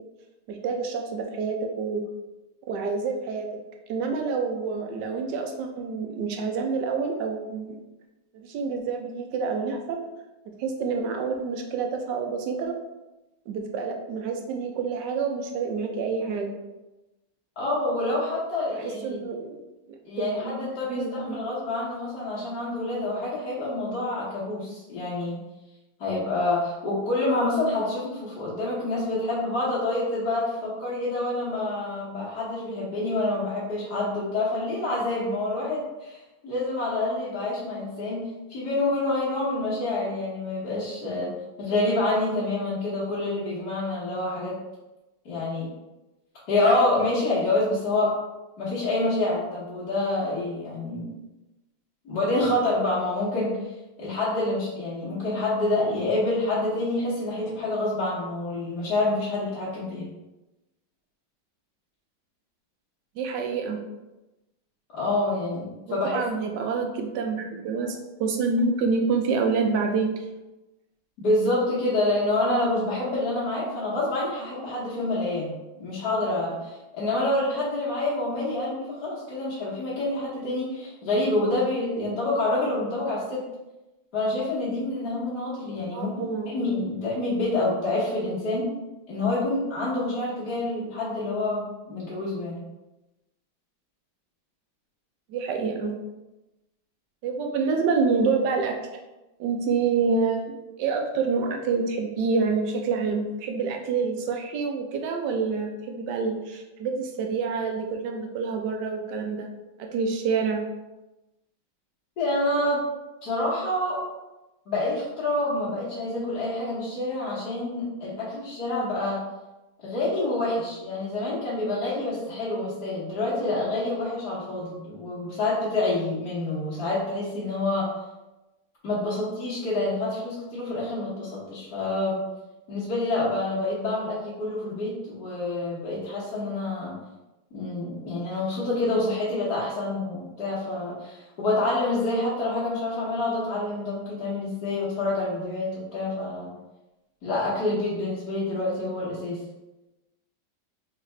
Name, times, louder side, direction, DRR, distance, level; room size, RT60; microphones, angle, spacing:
voice 1, 0.5-2.0 2.7-3.5 3.9-7.8 8.3-10.0 10.6-12.8 13.5-16.5 18.7-19.6 20.2-20.6 20.9-21.4 63.2-63.8 65.9-70.1 85.9-86.5 95.3-95.9 97.2-98.8 99.4-100.4 100.8-109.5 109.8-110.6, right 4 dB, 70° right, 3 dB, 1.1 m, -27 dB
voice 2, 17.6-19.2 20.0-25.4 26.0-38.2 38.5-41.3 41.6-44.6 45.2-45.7 46.5-48.1 48.6-51.1 52.0-53.5 54.0-60.0 64.9-66.2 71.2-83.4 84.1-88.7 89.1-91.6 91.9-92.6 112.2-112.8 113.2-114.0 114.7-119.2 119.8-127.9 128.8-132.2 132.7-136.9 137.5-146.5 147.2-149.4, left 2 dB, 55° left, -8 dB, 1.5 m, -27 dB
4.0 x 3.6 x 3.2 m, 1.0 s
omnidirectional pair, 2.3 m